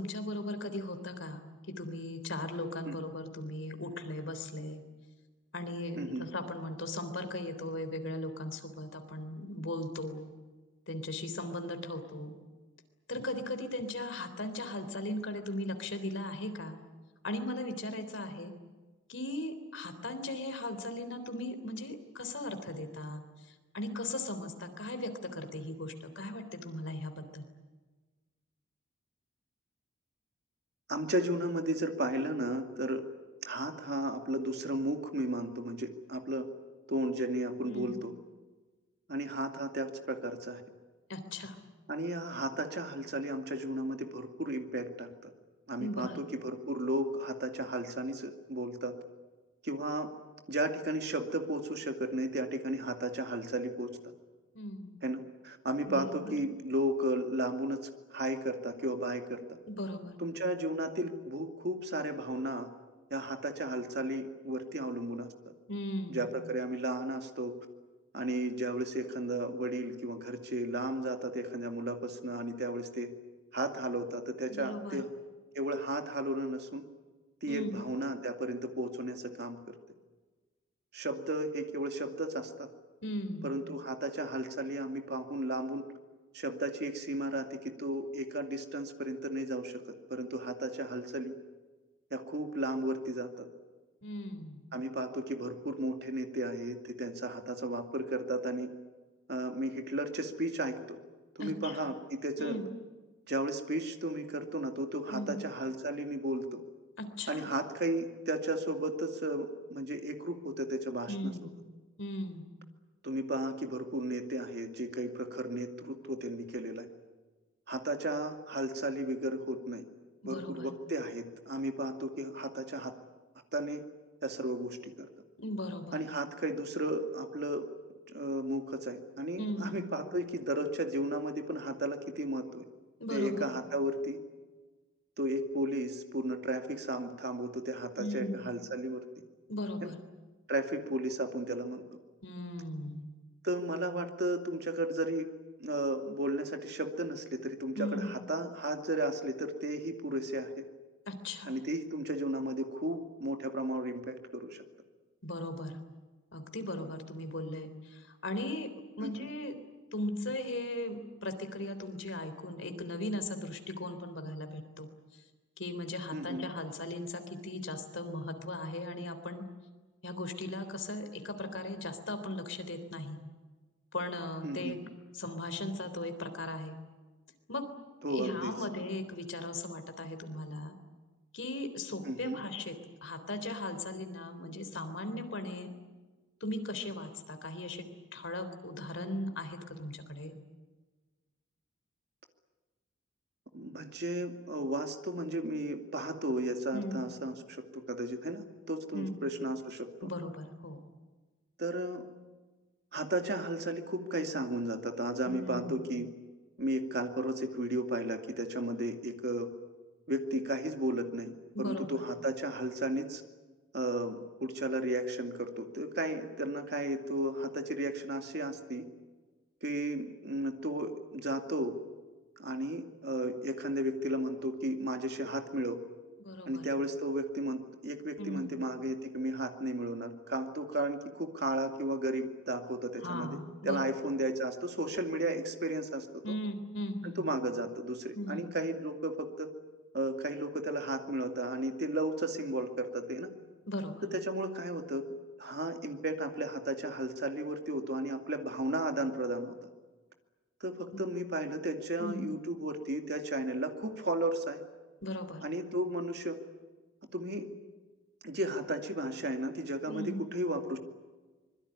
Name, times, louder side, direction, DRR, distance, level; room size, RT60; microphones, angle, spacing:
voice 1, 0.0-4.8 5.5-10.3 10.9-12.3 13.1-16.8 17.2-18.5 19.1-23.2 23.7-27.5 37.7-38.1 41.1-41.6 45.8-46.2 54.5-55.0 55.9-56.4 59.7-60.2 65.7-66.3 74.5-75.0 77.5-77.8 83.0-83.5 94.0-94.6 101.4-101.8 102.4-102.7 105.1-105.4 107.0-107.5 111.1-111.5 112.0-112.4 120.2-120.7 125.4-126.0 129.4-129.8 133.0-133.5 138.0-138.5 139.5-140.0 142.2-143.1 147.8-148.2 151.1-151.5 155.2-155.8 156.3-158.7 159.0-159.6 159.9-165.2 165.6-169.4 170.0-173.2 173.9-174.8 175.1-176.8 177.5-177.7 178.1-180.7 181.3-185.7 186.4-187.8 188.1-190.3 196.7-197.1 198.9-199.2 200.0-200.9 205.3-205.8 211.5-212.0 226.2-226.7 228.2-228.6 233.0-233.9 236.2-237.4 238.1-238.6 243.7-244.1 252.0-252.3 255.0-255.4 259.9-260.2, left 1 dB, 75° left, 9 dB, 3.6 m, -38 dB
voice 2, 30.9-33.0 33.4-36.5 36.9-38.1 39.1-40.6 41.9-45.3 45.7-48.9 49.6-50.1 50.5-53.9 55.0-59.4 60.2-62.7 63.1-65.3 66.1-67.5 68.1-73.1 73.5-75.1 75.5-76.8 77.4-79.7 80.9-82.7 83.4-85.8 86.3-89.8 90.1-91.3 92.1-93.5 94.7-98.7 99.3-101.0 101.4-102.6 103.3-106.6 107.3-111.1 113.0-116.9 117.7-119.8 120.2-122.9 123.5-123.8 124.2-125.1 125.9-127.7 128.1-132.6 133.1-134.2 135.2-139.0 139.8-139.9 140.5-141.8 143.4-145.3 145.6-150.7 151.5-154.6 159.0-159.3 166.1-166.5 174.4-174.8 178.0-178.5 182.0-182.4 193.5-200.1 201.6-202.1 202.9-206.1 206.6-209.5 210.1-211.3 211.6-213.2 213.7-218.8 219.6-221.7 222.4-225.8 226.5-233.4 233.6-236.2 237.2-239.5 239.9-243.3 244.0-249.7 250.6-254.6 255.4-256.4 257.1-257.5 258.2-260.8, right 1 dB, 55° right, 6 dB, 2.4 m, -34 dB
25.5 x 22.0 x 9.7 m, 1.3 s
head